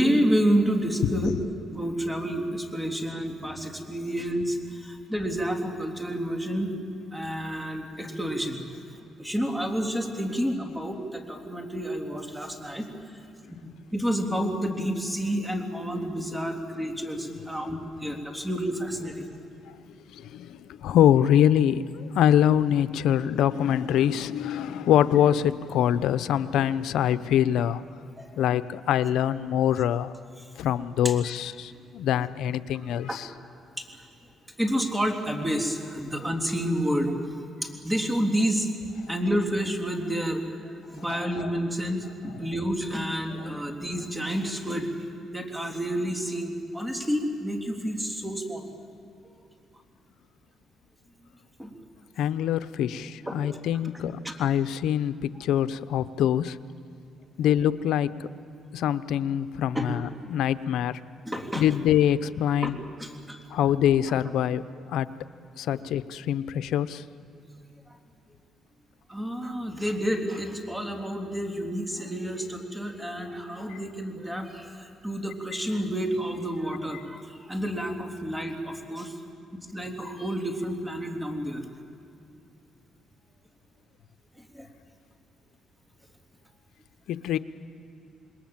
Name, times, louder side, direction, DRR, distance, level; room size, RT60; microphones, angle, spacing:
voice 1, 0.0-1.3 1.7-8.6 9.2-12.9 13.9-19.3 28.2-28.3 31.0-31.3 33.1-33.2 33.8-34.0 34.6-37.1 37.6-38.7 39.1-44.9 45.3-48.7 51.6-51.7 53.3-53.5 54.2-54.3 59.7-59.9 61.3-61.6 62.6-62.7 63.0-63.4 65.7-65.8 69.1-79.2 79.7-81.6 84.4-84.7, equal, 10° right, 3 dB, 3.1 m, -29 dB
voice 2, 1.0-1.4 19.7-27.8 28.4-30.1 30.6-33.3 41.1-41.5 52.2-56.6 57.4-58.3 58.7-61.0 61.5-62.8 63.5-64.6 64.9-65.1 65.6-67.0 73.7-73.8 87.1-87.4, left 10 dB, 85° left, 13 dB, 0.7 m, -24 dB
27.5 x 21.0 x 7.3 m, 2.6 s
cardioid pair, 90°, 0 cm